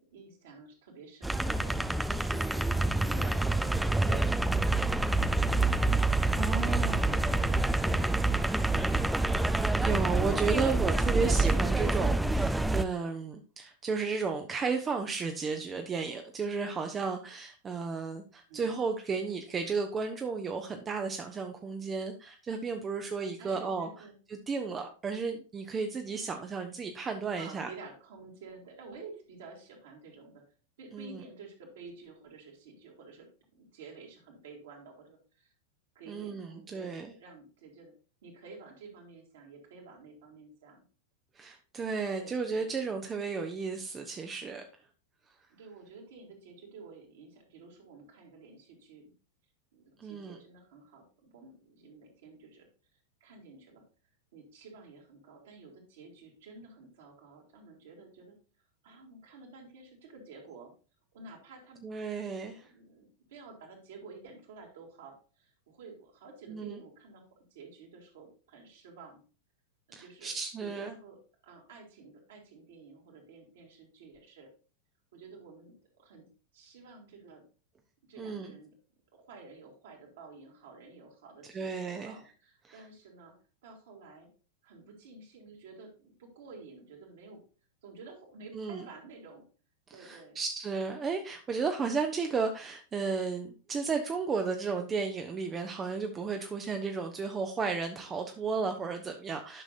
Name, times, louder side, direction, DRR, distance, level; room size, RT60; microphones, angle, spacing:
voice 1, 0.1-4.4 5.1-6.3 6.6-9.1 18.5-18.8 23.4-24.2 27.4-30.4 30.8-33.3 33.5-35.5 35.9-37.9 38.2-40.8 42.1-43.0 45.5-49.0 49.7-53.8 54.3-58.3 58.8-60.7 61.1-61.8 62.4-69.2 69.9-70.3 70.6-71.2 71.4-74.5 75.1-76.3 76.5-77.4 78.1-78.7 79.1-83.3 83.6-84.3 84.6-87.4 87.8-89.4 89.9-90.4, right 4 dB, 60° right, -1 dB, 2.8 m, -51 dB
sound 1, 1.2-12.8, right 2 dB, 5° right, 0.3 m, -27 dB
voice 2, 6.3-7.0 9.7-23.9 24.3-27.7 30.9-31.2 36.1-37.1 41.4-44.7 50.0-50.4 61.8-62.7 66.5-66.8 69.9-70.9 78.2-78.5 81.5-82.2 82.7-82.8 88.5-88.9 89.9-99.6, right 5 dB, 20° right, 5 dB, 0.7 m, -33 dB
10.5 x 6.2 x 2.6 m, 0.36 s
figure-of-eight pair, 90°, 0 cm